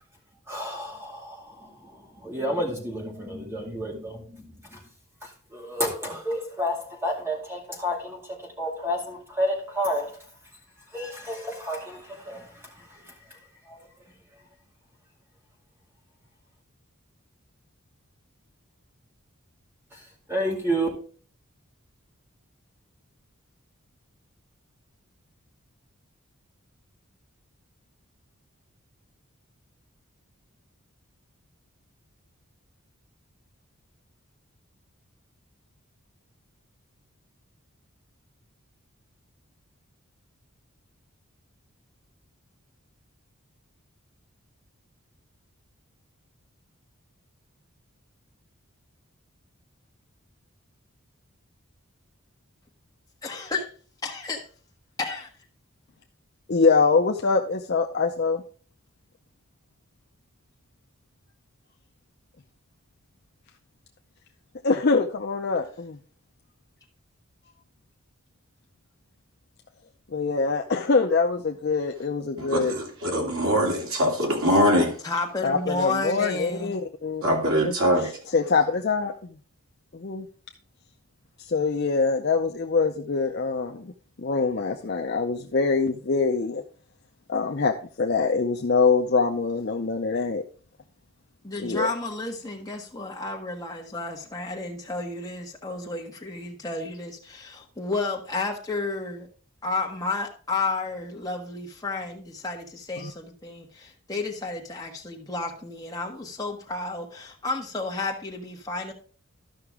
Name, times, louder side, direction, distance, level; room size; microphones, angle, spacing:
voice 1, 0.5-1.9 2.2-4.8 5.5-8.2 8.6-10.2 10.9-12.5 13.7-13.8 20.3-20.9, equal, 10° right, 2.2 m, -30 dB
voice 2, 53.2-53.7 54.0-54.5 55.0-55.3 75.0-76.7 91.4-99.3 99.6-108.9, left 3 dB, 15° left, 1.5 m, -31 dB
voice 3, 56.5-58.4 64.6-66.0 70.1-72.7 75.4-77.2 77.6-77.7 78.3-79.4 79.9-80.3 81.4-83.9 84.2-86.6 87.3-90.4 91.6-91.9 103.0-103.1, left 4 dB, 50° left, 0.6 m, -24 dB
voice 4, 72.4-74.9 77.2-78.1, equal, 75° right, 2.7 m, -23 dB
13.0 x 5.9 x 3.6 m
head